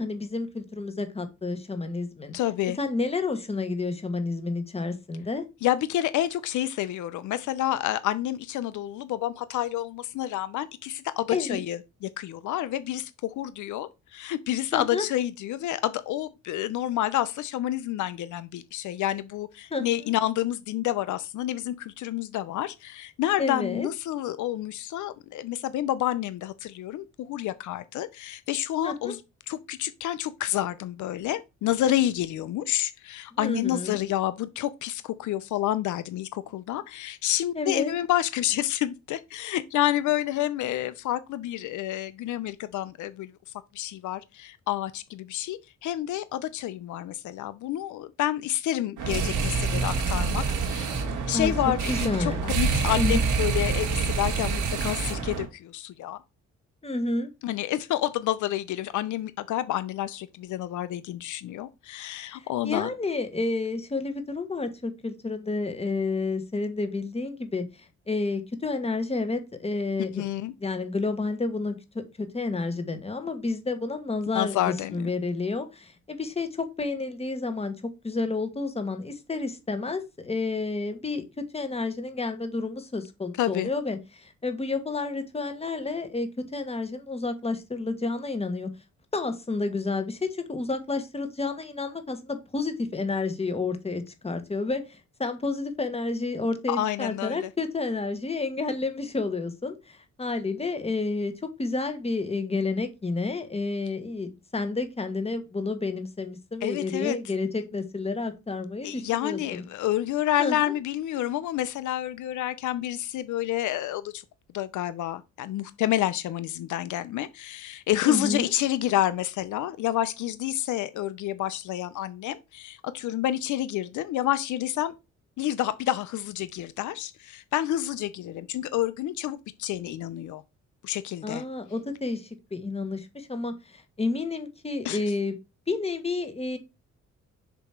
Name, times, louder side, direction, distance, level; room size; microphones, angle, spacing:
voice 1, 0.0-2.3 2.8-5.5 11.3-11.6 14.7-15.1 19.7-20.1 23.4-23.9 28.8-29.1 33.3-34.0 37.5-37.9 51.3-51.5 51.9-52.5 52.9-53.2 56.8-57.3 62.3-70.3 70.6-71.7 72.2-77.7 78.0-81.2 81.5-88.7 89.1-109.6 110.4-110.7 118.1-118.5 131.2-135.3 135.7-136.6, left 3 dB, 20° left, 1.4 m, -30 dB
voice 2, 2.3-2.8 5.6-29.2 29.5-43.3 43.7-50.9 51.3-56.2 57.4-62.9 70.1-70.5 74.3-75.1 83.4-83.7 96.7-97.5 106.6-107.2 108.8-114.2 114.5-124.9 125.4-130.4 130.8-131.4 134.8-135.0, left 13 dB, 75° left, 0.6 m, -29 dB
sound 1, 49.0-55.4, right 4 dB, 80° right, 2.5 m, -27 dB
6.9 x 3.0 x 5.9 m
cardioid pair, 90°, 30 cm